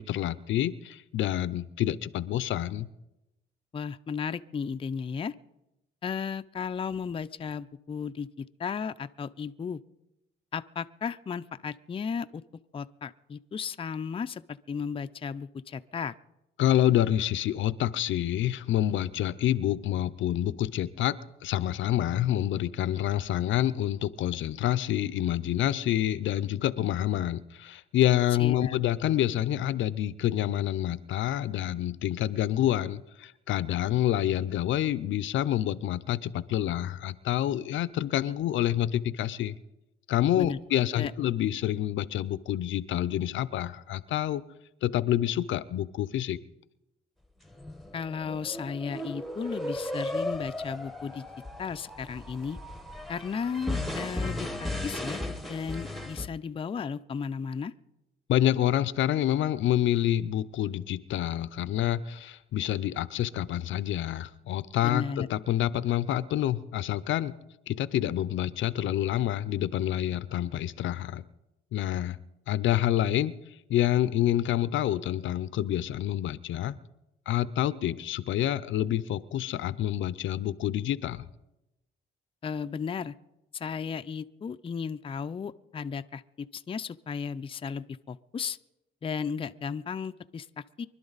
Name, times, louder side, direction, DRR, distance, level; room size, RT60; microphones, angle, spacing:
voice 1, 0.0-2.9 16.6-39.5 40.1-44.4 44.8-46.4 58.3-67.3 67.7-71.2 71.7-72.2 72.5-73.3 73.7-76.7 77.3-81.2, left 12 dB, 75° left, 17 dB, 0.6 m, -27 dB
voice 2, 3.7-5.3 6.0-9.8 10.5-12.4 12.7-16.1 28.4-28.8 40.4-40.6 41.0-41.1 47.9-51.2 51.6-52.6 53.1-55.2 55.5-57.7 64.8-65.3 82.4-83.1 83.5-88.6 89.0-90.9, left 6 dB, 25° left, 10 dB, 0.5 m, -35 dB
sound 1, 47.5-56.3, left 1 dB, ahead, 1.1 m, -36 dB
24.5 x 11.5 x 4.0 m, 0.94 s
cardioid pair, 90°, 20 cm